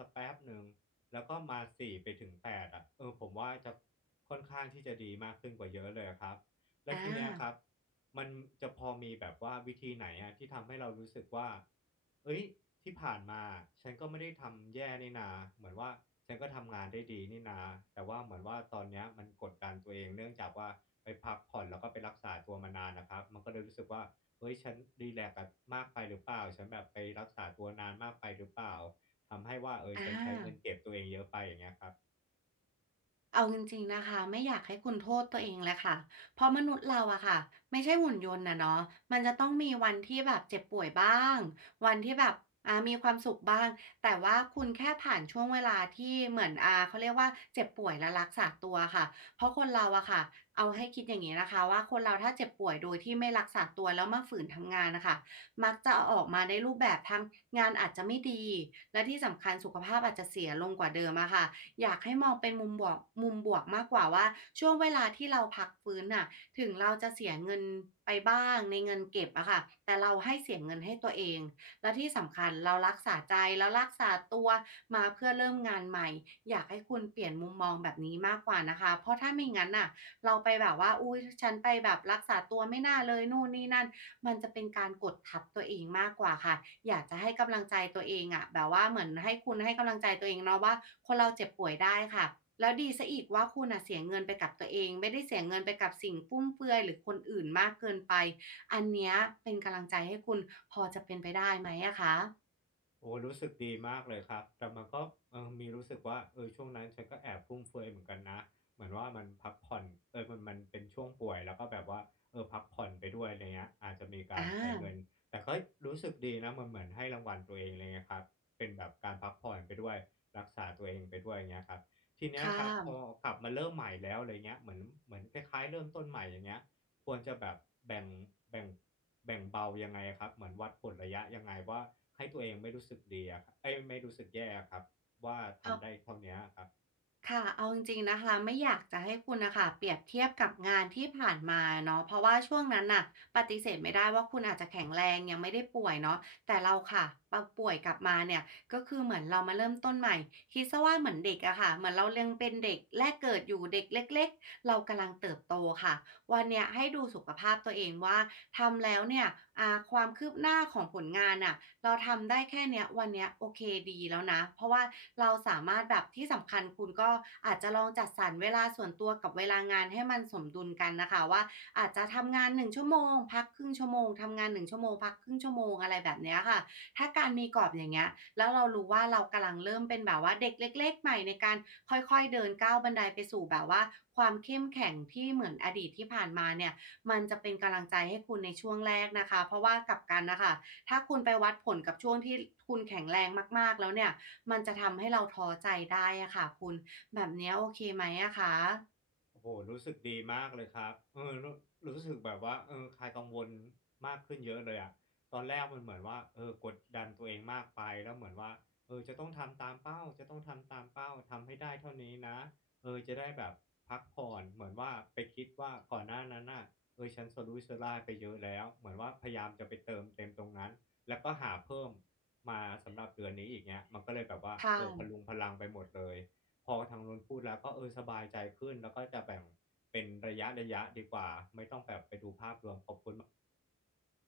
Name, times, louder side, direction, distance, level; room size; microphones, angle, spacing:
voice 1, 0.2-0.7 1.1-3.7 4.3-6.4 6.9-7.6 8.1-11.6 12.2-12.5 12.9-16.0 16.3-20.7 21.1-24.1 24.4-28.9 29.3-31.9 103.0-108.4 108.8-112.1 112.3-115.1 115.3-118.3 118.6-120.0 120.3-121.8 122.2-126.6 127.1-127.6 127.8-128.7 129.2-131.9 132.2-134.8 135.2-136.7 199.4-203.7 204.0-204.9 205.3-208.6 208.9-212.5 212.8-213.5 213.9-216.7 217.0-220.8 221.1-222.0 222.4-226.2 226.7-229.5 229.9-233.2, left 2 dB, 25° left, 0.6 m, -45 dB
voice 2, 6.9-7.4 30.0-30.5 33.3-37.4 37.7-42.4 42.6-57.3 57.5-92.3 92.6-102.3 114.4-114.9 122.4-122.9 135.6-135.8 137.2-198.8 224.6-225.0, right 5 dB, 40° right, 0.4 m, -33 dB
3.5 x 2.1 x 2.3 m
head